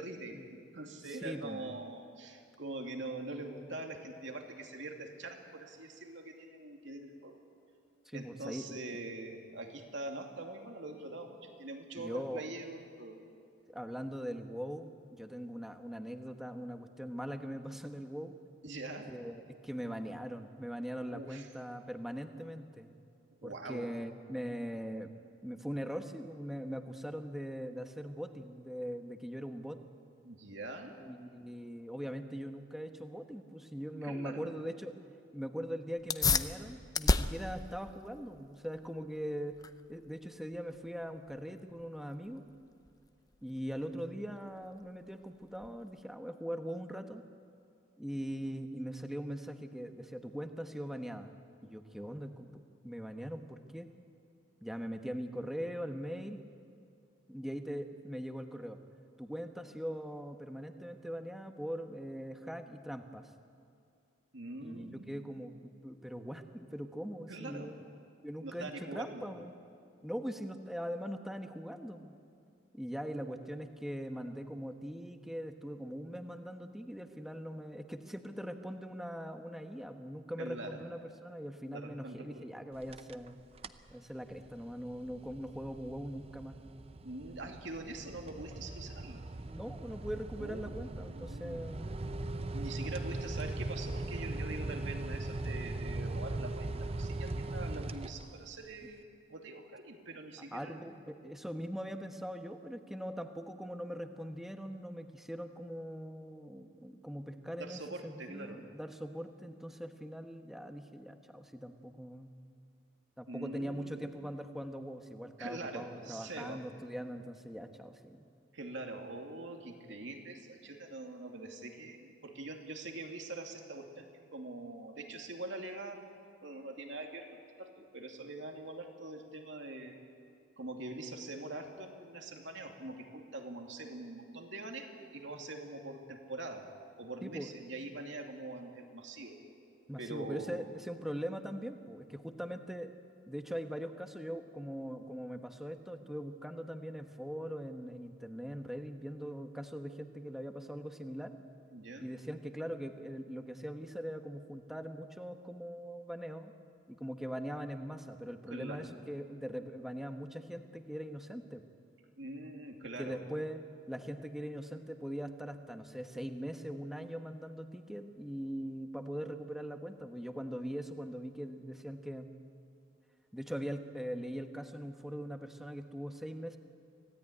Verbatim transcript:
Entonces, sí, como, como que no, no les gustaba a la gente, y aparte que se pierde el charm, por así decirlo, que tiene, que tiene el juego. Sí, entonces, pues aquí está, no, está muy bueno, lo he disfrutado mucho, tiene mucho yo, hablando del WoW, yo tengo una, una anécdota, una cuestión mala que me pasó en el WoW. Yeah. Que, es que me banearon, me banearon la cuenta permanentemente, porque wow. me, me fue un error, sí, me, me acusaron de, de hacer botting, de, de que yo era un bot. Yeah. Y, y obviamente yo nunca he hecho botting, pues si yo me, me acuerdo, de hecho, me acuerdo el día que me banearon, ni siquiera estaba jugando, o sea, es como que, de hecho ese día me fui a un carrete con unos amigos, y al otro día me metí al computador, dije, ah, voy a jugar WoW un rato, y, y me salió un mensaje que decía, tu cuenta ha sido baneada. Y yo, ¿qué onda? ¿Me banearon? ¿Por qué? Ya me metí a mi correo, al mail, y ahí te, me llegó el correo. Tu cuenta ha sido permanentemente baneada por eh, hack y trampas. Mm. Y yo quedé como, pero what? ¿Pero cómo? Si no, yo nunca no he hecho trampa. No, pues si no, además no estaba ni jugando. Y ya, y la cuestión es que mandé como ticket, estuve como un mes mandando ticket y al final no me... Es que siempre te responde una, una I A, nunca me respondió una persona y al final me enojé y dije, ya, que váyanse a hacer la cresta nomás, no, no, no juego con WoW nunca más. Ay, quedó en eso, no, no pudiste solucionarlo. No, no pude recuperar la cuenta, entonces... Ni siquiera pudiste saber qué pasó, porque yo, yo digo tal vez de esas de, de robar la cuenta, pues sí, alguien la, la utilizó para hacer el boteo hacking, pero ni siquiera... Ah, eso mismo había pensado yo, pero es que no, tampoco como no me respondieron, no me quisieron como, como pescar dar en ese soporte, sentido, claro. Dar soporte, entonces al final ya dije, ya, chao, sí, tampoco... Tampoco mm. tenía mucho tiempo para andar jugando WoW, si igual estaba claro, trabajando, sí. estudiando, entonces ya, chao, sí. Claro, oh, qué increíble eso, chuta, no, no pensé que... Porque yo, yo sé que Blizzard hace esta cuestión que es como... De hecho es igual a legal, no, no tiene nada que ver con StarCraft, pero eso le da igual harto del tema de... Como que Blizzard se demora harto en hacer baneos, como que junta como, no sé, como un montón de baneos y lo hace como por temporada o por sí, meses, pues. Y ahí banea como en, en masivo. Masivo, pero, pero ese, ese es un problema también, pues, es que justamente... De hecho hay varios casos, yo como, como me pasó esto, estuve buscando también en foros, en, en internet, en Reddit, viendo casos de gente que le había pasado algo similar, yeah. Y decían que claro, que el, lo que hacía Blizzard era como juntar muchos como baneos y como que baneaban en masa, pero el problema claro. de eso es que de, baneaban mucha gente que era inocente. Mm, claro. Que después la gente que era inocente podía estar hasta, no sé, seis meses, un año mandando tickets y para poder recuperar la cuenta. Pues yo cuando vi eso, cuando vi que decían que... De hecho, había, eh, leí el caso en un foro de una persona que estuvo seis meses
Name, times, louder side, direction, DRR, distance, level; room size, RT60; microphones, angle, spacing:
voice 1, 0.0-7.4 8.1-13.2 18.6-19.1 21.1-21.5 23.4-23.9 30.2-31.0 34.0-34.4 51.6-52.4 64.3-65.3 67.3-67.7 68.4-69.3 80.4-80.8 81.6-82.5 87.0-89.3 90.4-91.6 92.5-101.0 107.6-108.6 113.3-114.2 115.4-116.6 118.5-126.0 126.4-130.0 130.6-136.7 137.0-139.4 140.0-140.7 151.7-152.1 158.5-158.9 162.2-163.2, right 2 dB, 70° right, 3 dB, 2.5 m, -44 dB
voice 2, 1.0-1.7 8.0-8.8 12.0-12.4 13.7-18.3 19.1-22.9 23.4-25.1 25.4-29.8 31.0-34.9 35.3-39.6 39.9-42.4 43.4-47.2 48.0-53.9 54.6-56.4 57.3-58.8 59.2-63.3 64.6-65.5 65.8-67.8 68.2-69.6 70.0-72.1 72.7-83.4 83.9-86.6 89.4-92.0 100.5-112.3 113.2-118.2 137.2-137.5 139.9-142.9 143.3-151.3 152.0-156.5 156.9-161.7 163.0-163.6 163.9-172.3 173.3-176.6, equal, ahead, 5 dB, 1.2 m, -41 dB
sound 1, 36.0-46.0, left 3 dB, 20° left, 0.6 m, -36 dB
sound 2, 82.7-83.3 83.6-83.9 84.4-98.6, right 2 dB, 30° right, 0.6 m, -40 dB
25.0 x 17.0 x 9.9 m, 2.4 s
head